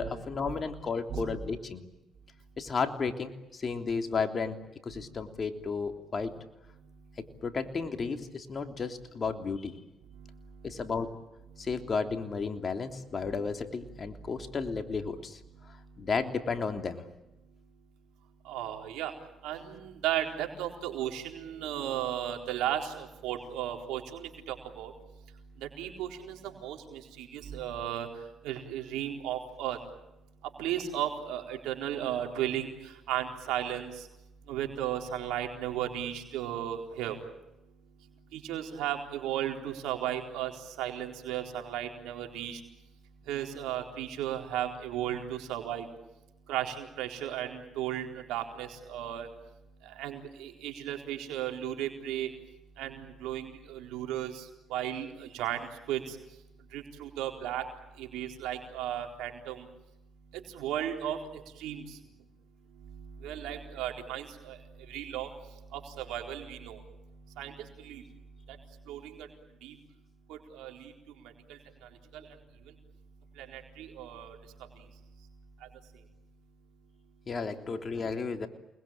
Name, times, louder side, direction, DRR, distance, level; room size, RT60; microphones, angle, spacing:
voice 1, 0.0-1.8 2.6-4.6 4.8-6.3 7.2-9.8 10.6-11.1 11.6-15.4 16.0-17.1 77.3-78.5, left 5 dB, 40° left, 6 dB, 3.2 m, -33 dB
voice 2, 18.5-19.1 19.4-24.9 25.6-28.1 28.4-29.8 30.6-32.7 33.1-33.9 34.5-37.2 38.3-40.5 40.8-42.6 43.3-45.9 46.5-49.3 50.0-52.3 52.8-56.2 56.7-57.6 58.0-59.7 60.5-61.2 61.6-62.0 63.2-64.6 64.9-65.3 65.7-66.8 67.4-67.5 67.8-68.0 68.9-69.3 69.6-69.7 70.3-70.9 71.5-71.6 72.1-72.2 73.4-74.4, right 11 dB, 85° right, 3 dB, 4.1 m, -35 dB
28.0 x 21.0 x 8.8 m, 0.92 s
supercardioid pair, 70°, 0 cm